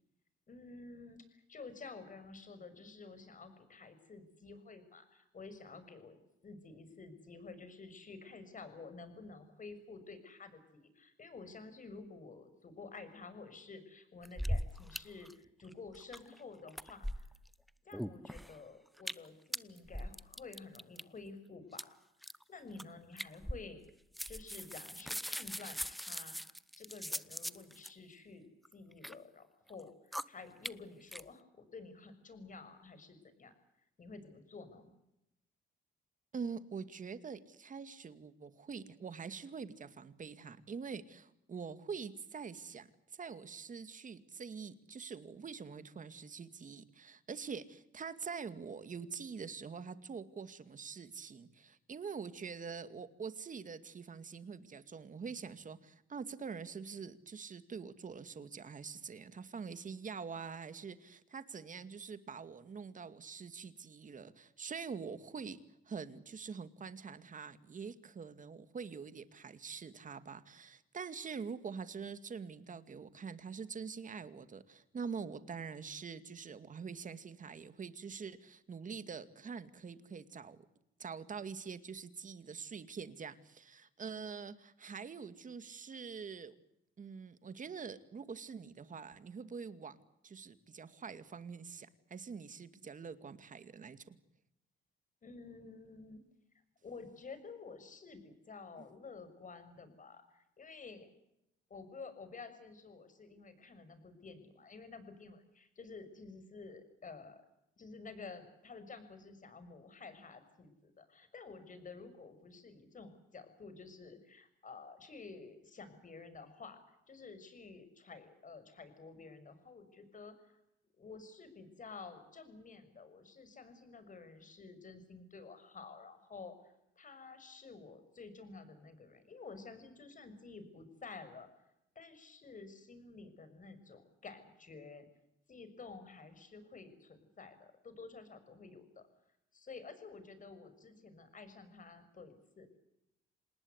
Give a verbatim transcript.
嗯，就像我刚刚说的，就是我想要给他一次机会嘛，我也想要给我自己一次机会，就是去看一下我能不能恢复对他的记忆。因为我相信，如果我足够爱他，或者是我们的感情是足够深厚的话，这样我觉得我的记忆应该会很容易恢复吧。那你呢？你还会就是怎样去判断他这个人呢？如果你失去记忆了，然后他又跟你说，哦，我对你很重要，还是怎样？你会怎么做呢？嗯，我觉得一开始我我会，我还是会比较防备他，因为我会在想，在我失去记忆，就是我为什么会突然失去记忆，而且他在我有记忆的时候，他做过什么事情？因为我觉得我我自己的提防心会比较重，我会想说啊，这个人是不是就是对我做了手脚，还是怎样？他放了一些药啊，还是他怎样，就是把我弄到我失去记忆了？所以我会很就是很观察他，也可能我会有一点排斥他吧。但是如果他真的证明到给我看他是真心爱我的，那么我当然是就是我还会相信他，也会就是努力的看可以不可以找找到一些就是记忆的碎片这样。呃，还有就是，嗯，我觉得如果是你的话，你会不会往就是比较坏的方面想，还是你是比较乐观派的那一种？嗯，我觉得我是比较乐观的吧，因为我不我不要先说我是因为看了那部电影嘛，因为那部电影就是其实是呃，就是那个她的丈夫是想要谋害他的妻子的，但我觉得如果不是以这种角度，就是呃去想别人的话，就是去揣呃揣度别人的话，我觉得我是比较正面的，我是相信那个人是真心对我好，然后他是我最重要的那个人，因为我相信就算记忆不在了，但是心里的那种感觉、悸动还是会存在的，多多少少都会有的。所以，而且我觉得我之前能爱上他多一次，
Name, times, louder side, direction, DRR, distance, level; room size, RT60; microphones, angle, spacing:
voice 1, 0.5-17.3 17.8-21.9 22.5-23.8 24.3-26.4 26.8-33.5 34.0-34.9 95.2-96.2 96.8-101.1 101.7-107.4 107.8-116.8 117.1-120.6 121.0-131.5 131.9-135.1 135.5-139.1 139.5-142.7, left 4 dB, 40° left, 12 dB, 6.3 m, -51 dB
sound 1, 14.2-15.0 15.2-15.3 15.6-16.4 16.7-17.5 17.9-18.6 19.0-19.3 19.5-21.0 21.7-21.8 22.2-22.4 22.8-22.9 23.2-23.9 24.1-27.9 28.6-29.1 29.7-29.8 30.1-30.2 30.6-30.7 31.1-31.2, equal, ahead, 0.9 m, -40 dB
voice 2, 36.3-42.9 43.1-65.6 65.9-80.6 81.0-86.5 87.0-90.0 90.2-94.2, right 5 dB, 40° right, 12 dB, 2.2 m, -45 dB
27.0 x 20.0 x 8.2 m, 0.85 s
cardioid pair, 90°, 20 cm